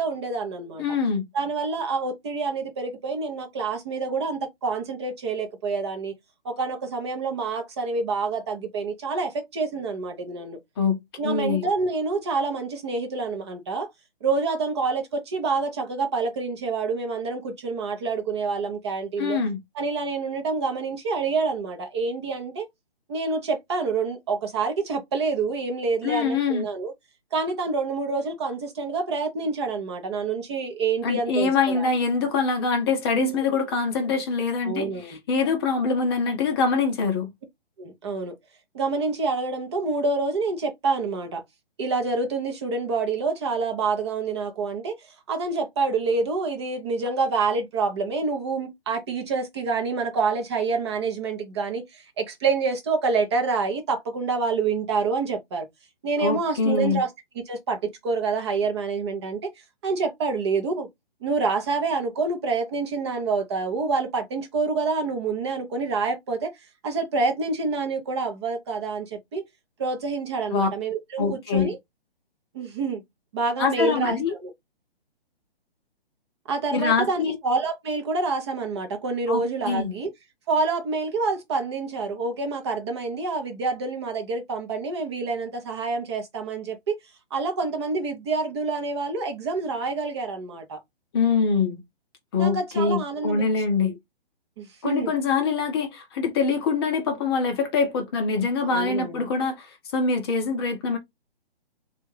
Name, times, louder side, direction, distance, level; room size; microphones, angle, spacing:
voice 1, 0.0-0.8 1.3-6.1 6.4-10.6 11.2-13.9 14.2-19.4 19.8-22.7 23.1-26.9 27.3-31.9 33.2-33.4 34.6-35.2 37.8-38.3 38.7-41.4 41.8-55.7 56.0-57.1 57.5-60.9 61.2-66.5 66.8-69.5 69.8-71.8 72.5-73.0 73.3-74.5 76.5-80.1 80.5-87.0 87.3-90.8 92.4-93.4 93.8-93.9 94.6-95.1 98.6-99.2, right 4 dB, 25° right, 0.6 m, -27 dB
voice 2, 0.8-1.2 10.8-11.0 11.2-11.7 19.2-19.6 26.0-26.6 31.0-37.3 56.2-57.0 70.5-70.7 71.2-71.7 73.6-74.3 76.7-77.4 79.3-79.9 91.1-91.8 92.3-93.9 94.8-101.0, left 5 dB, 25° left, 0.7 m, -24 dB
3.4 x 2.4 x 3.1 m
hypercardioid pair, 150°, 31 cm